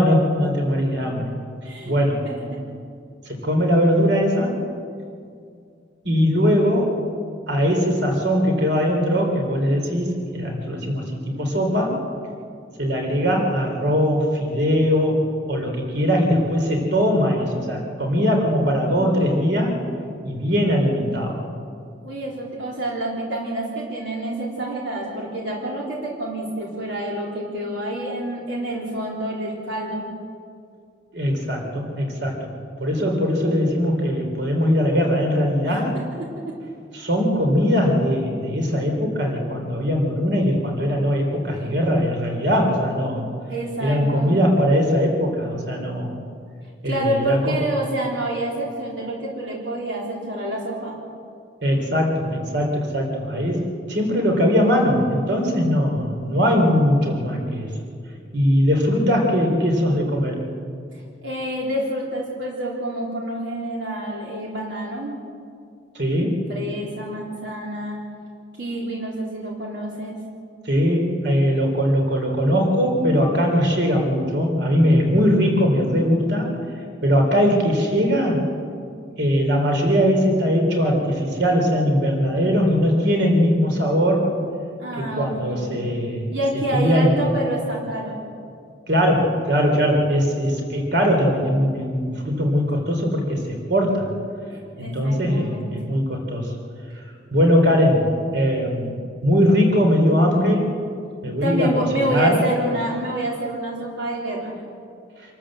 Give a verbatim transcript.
No te morís de hambre. Bueno, se come la verdura esa y luego a ese sazón que quedó adentro, que vos le decís, lo decimos así tipo sopa, se le agrega arroz, fideo o lo que quieras y después se toma eso. O sea, comida como para dos o tres días y bien alimentado. Uy, eso, o sea, las vitaminas que tienen es exageradas, porque ya con lo que te comiste fuera de lo que quedó ahí en, en el fondo, en el caldo. Exacto, exacto. Por eso, por eso le decimos que podemos ir a la guerra. En realidad, son comidas de, de esa época, de cuando había hambruna y de cuando eran no, épocas de guerra, en realidad, o sea, no. Exacto. Eran comidas para esa época, o sea, no. Claro, eh, porque, como... o sea, no había excepción de lo que tú le podías echar a la sopa. Exacto, exacto, exacto. Ahí es siempre lo que había a mano, entonces no, no hay mucho más que eso. ¿Y de frutas qué, qué sos de comer? Eh, de frutas, pues yo como por lo general eh, banano, sí, fresa, manzana, kiwi, no sé si lo conoces. Sí, eh, lo, lo, lo conozco, pero acá no llega mucho. A mí me es muy rico, me re gusta, pero acá el que llega, eh, la mayoría de veces está hecho artificial, o sea, en invernaderos, y no tiene el mismo sabor ah, que cuando se... Y aquí se hay alto, pero está caro. Claro, claro, claro, es, es, es caro también, es un fruto muy costoso porque se exporta, entonces es, es muy costoso. Bueno, Karen, eh, muy rico, me dio hambre. Me voy también a me voy a hacer una, me voy a hacer una sopa de guerra.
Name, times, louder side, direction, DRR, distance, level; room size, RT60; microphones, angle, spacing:
voice 1, 0.0-1.3 1.9-2.2 3.3-4.6 6.0-7.0 7.5-12.0 12.8-15.2 15.5-19.8 20.2-21.4 31.1-32.5 32.8-36.0 36.9-43.3 43.8-46.2 46.8-47.5 51.6-53.6 53.9-57.7 58.3-60.4 65.9-66.4 70.7-76.5 77.0-78.4 79.2-84.3 85.0-86.3 86.7-87.2 88.9-94.1 94.8-96.5 97.3-98.0 98.3-99.0 99.2-100.7 101.2-101.7 102.0-102.4, equal, 65° right, 2 dB, 3.8 m, -20 dB
voice 2, 2.2-2.7 22.0-30.1 35.7-35.8 36.1-36.6 43.5-44.4 46.8-51.0 61.2-65.2 66.5-68.0 68.6-70.2 84.8-85.8 86.3-88.2 94.5-95.7 101.3-104.6, right 1 dB, 80° right, -3 dB, 3.5 m, -28 dB
26.5 x 13.5 x 7.7 m, 2.3 s
head